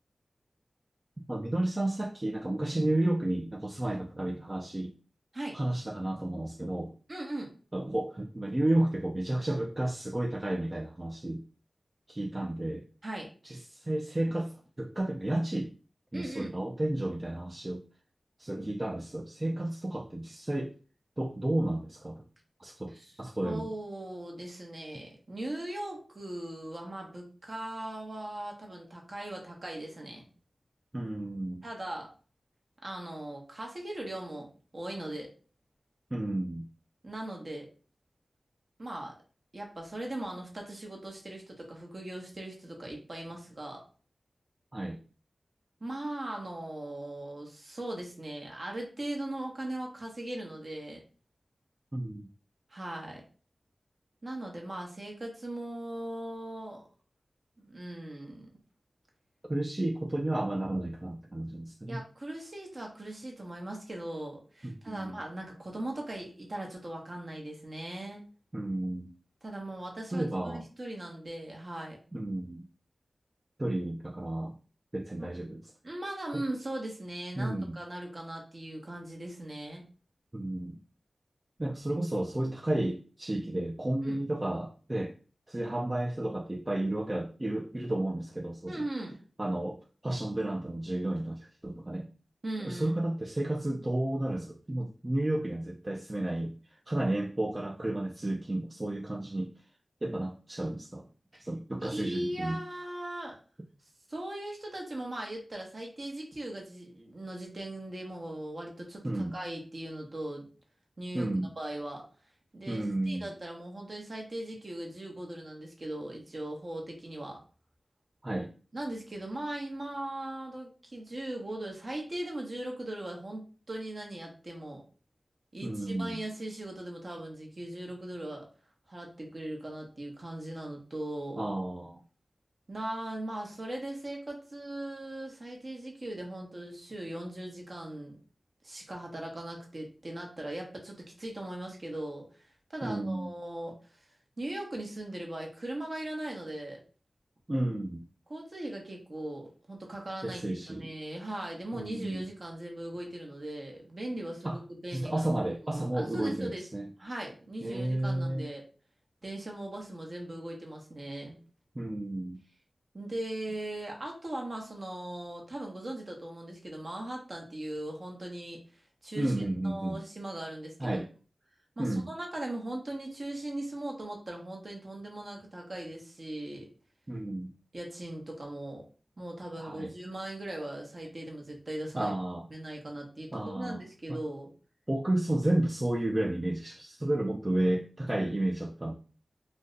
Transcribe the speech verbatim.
まあ、みのりさんさっき、なんか昔ニューヨークになんかお住まいだったみたいな話、はい。話したかなと思うんですけど、うんうん。あこう、まあ、ニューヨークってこうめちゃくちゃ物価すごい高いみたいな話聞いたんで、はい。実際生活、物価っていうか家賃うんうにそういうん。青天井みたいな話をそれ聞いたんですよ。生活とかって実際ど、どうなんですかあそこで、あそこでも。そうですね。ニューヨークはまあ物価は多分高いは高いですね。うん、ただ、あの、稼げる量も多いので、うん、なので、まあ、やっぱそれでもあの二つ仕事してる人とか副業してる人とかいっぱいいますが、はい。まあ、あの、そうですね。ある程度のお金は稼げるので、うん、はい。なのでまあ生活も、うん。苦しいことにはあんまならないかなって感じですかね。いや、苦しい人は苦しいと思いますけど、うただまん、あなんか子供とかい、いたらちょっとわかんないですね。うん、ただもう私は例えば、自分一人なんで、はい。うん、一人だから別に大丈夫です。まだ、うん、そうですね。なんとうん、かなるかなっていう感じですね。うん。なんかそれこそそういう高い地域でコンビニとかで、そういう販売の人とかっていっぱいいるわけだ、いる、いると思うんですけど、そうそう。うんうん。あの、ファッションブランドの従業員の人とかね。うんそういう方って生活どうなるんですか？もうニューヨークには絶対住めない、かなり遠方から車で通勤、そういう感じにやっぱなっちゃうんですか？その物価水準いや的に。ー、そういう人たちもまあ言ったら最低時給がじの時点でもう割とちょっと高うん。いっていうのと、ニューヨークのうん。場合は。うで、シティだっん。たらもう本当に最低時給がじゅうごドルなんですけど、一応法的には。はい。なんですけど、まあ今時じゅうごドル、最低でもじゅうろくドルは本当に何やっても、う一番ん。安い仕事でも多分時給じゅうろくドルは払ってくれるかなっていう感じなのあと、あ。なあ、まあ、それで生活最低時給で本当週よんじゅうじかんしか働かなくてってなったら、やっぱちょっときついと思いますけど、ただ、あうん。の、ニューヨークに住んでる場合、車がいらないので、うん。交通費が結構本当かからないんですよ安いし。ね。はい。で、もうう24時ん。間全部動いてるので、便利はすごあ、く便利ずっと朝まで、なんですけど、朝あ、そうです、も動いてるんそうです。ですね。はい。えにじゅうよじかんなんえで、電車もバスも全部動いてますね。うん。で、あとはまあその、多分ご存知だと思うんですけど、マンハッタンっていう本当に中心うん、うん、うん、うのん。島があるんですけど、はい。まあそのうん。中でも本当に中心に住もうと思ったら本当にとんでもなく高いですし、うん。家賃とかももう多分はい。ごじゅうまん円ぐらいは最低でも絶対出さないとあ住めないかなっていうあ、ところなんですああ。まけど、僕、そう、全部そういうぐらいのイメージしました。それよりもっと上、高いイメージだった。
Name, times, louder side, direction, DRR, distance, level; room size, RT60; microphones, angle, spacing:
voice 1, 1.3-4.9 5.5-6.9 7.7-11.4 12.1-12.9 13.4-15.7 16.1-17.8 18.4-20.7 21.2-22.2 22.6-23.7 30.9-31.6 36.1-36.7 44.7-45.0 51.9-52.3 59.5-62.0 64.6-65.2 68.5-69.1 70.1-70.6 72.1-72.7 73.6-74.6 74.9-75.7 76.3-76.4 77.4-77.8 80.3-80.8 81.6-85.1 85.5-88.8 89.4-89.8 90.0-92.1 92.6-99.5 100.0-101.0 101.3-102.6 109.0-109.4 111.1-111.5 112.7-113.3 118.2-118.5 125.6-126.2 131.4-132.0 142.8-143.3 147.5-148.0 150.2-150.9 151.7-152.3 154.4-154.6 154.9-156.9 157.6-158.5 161.8-162.4 169.2-170.0 170.8-171.1 171.8-172.1 177.1-177.5 179.6-179.9 182.0-182.5 183.3-183.8 184.1-184.2 184.9-188.9, right 1 dB, 25° right, 0 dB, 0.3 m, -32 dB
voice 2, 7.1-7.5 13.0-13.3 16.1-16.6 22.9-23.1 23.4-30.3 31.6-32.1 32.8-35.3 37.0-37.7 38.8-39.1 39.5-43.8 45.8-51.0 52.7-53.2 54.2-56.8 57.6-58.5 61.9-68.2 69.4-72.0 75.2-75.3 75.8-79.8 84.0-84.2 88.7-89.1 92.4-93.0 101.8-103.4 104.1-110.5 111.0-111.3 111.6-112.1 112.5-117.4 118.7-124.8 125.5-128.4 128.9-131.5 132.7-138.2 138.6-142.3 142.7-143.7 144.4-146.8 148.3-155.3 155.6-156.6 157.0-158.6 159.2-161.4 162.9-168.6 169.0-169.3 169.6-171.0 171.8-176.7 177.7-178.8 179.2-182.1 182.5-184.5, right 1 dB, 45° right, 0 dB, 0.8 m, -39 dB
2.5 x 2.1 x 3.7 m, 0.38 s
wide cardioid pair, 85°, 0 cm